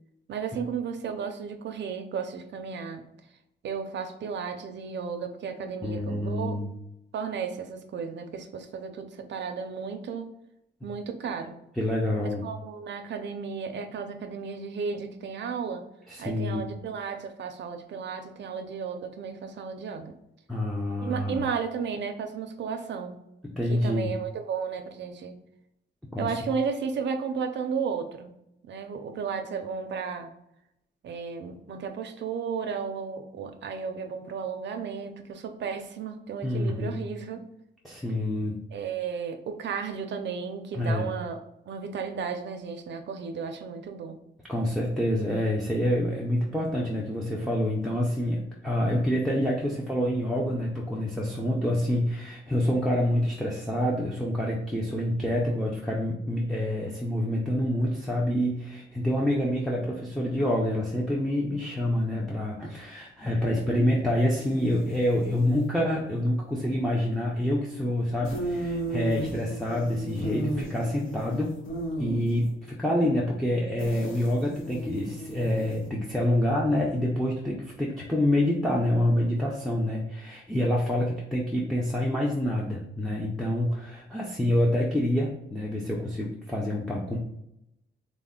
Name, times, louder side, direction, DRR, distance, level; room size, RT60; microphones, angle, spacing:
voice 1, 0.3-3.0 3.6-6.6 7.1-10.3 10.8-11.6 12.2-15.9 16.2-20.2 21.0-23.2 23.7-25.3 26.2-28.3 28.6-30.3 31.0-37.4 38.7-41.4 41.7-44.2, right 6 dB, 65° right, 6 dB, 0.5 m, -34 dB
voice 2, 5.8-6.7 11.8-12.4 16.1-16.6 20.5-21.4 23.6-24.1 26.1-26.3 36.4-37.0 37.8-38.6 40.7-41.1 44.5-71.6 72.0-87.2, left 1 dB, ahead, -4 dB, 0.4 m, -27 dB
House Fly, 64.4-65.7 68.2-72.6 73.8-76.0, right 1 dB, 80° left, 1.0 m, -35 dB
4.0 x 2.1 x 3.6 m, 0.82 s
wide cardioid pair, 175°, 20 cm